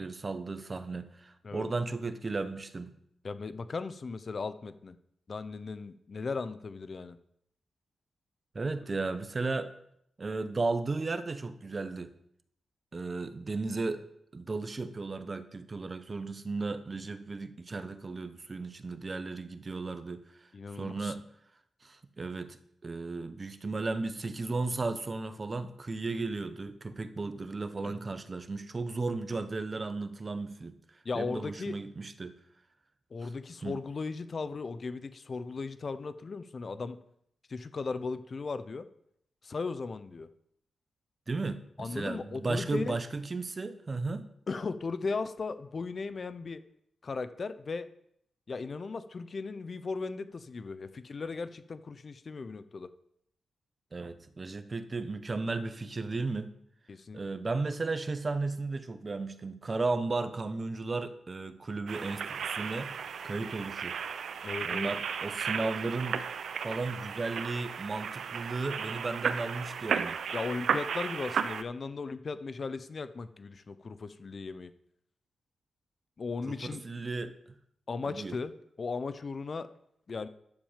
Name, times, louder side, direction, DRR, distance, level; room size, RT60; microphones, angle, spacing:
voice 1, 0.0-2.9 8.5-9.7 10.2-12.1 12.9-14.1 14.3-20.5 20.7-21.2 21.8-22.6 22.8-30.7 31.1-32.3 33.2-33.3 33.6-33.8 41.3-44.3 53.9-56.5 57.1-62.9 63.2-64.0 64.6-66.2 66.6-70.2 76.5-77.3 78.0-78.3, right 3 dB, 40° right, 11 dB, 1.0 m, -35 dB
voice 2, 3.2-5.0 5.3-7.2 20.5-21.2 27.8-28.0 31.0-31.8 33.1-37.0 37.5-38.9 39.4-40.3 41.8-43.0 44.5-46.6 47.0-47.9 48.5-52.9 56.9-57.2 64.4-64.9 70.3-74.7 76.2-76.8 77.9-79.7 80.1-80.3, left 4 dB, 50° left, 13 dB, 0.8 m, -37 dB
sound 1, 61.9-71.6, right 7 dB, 75° right, 0.6 m, -34 dB
10.5 x 7.0 x 5.1 m, 0.72 s
cardioid pair, 60°, 0 cm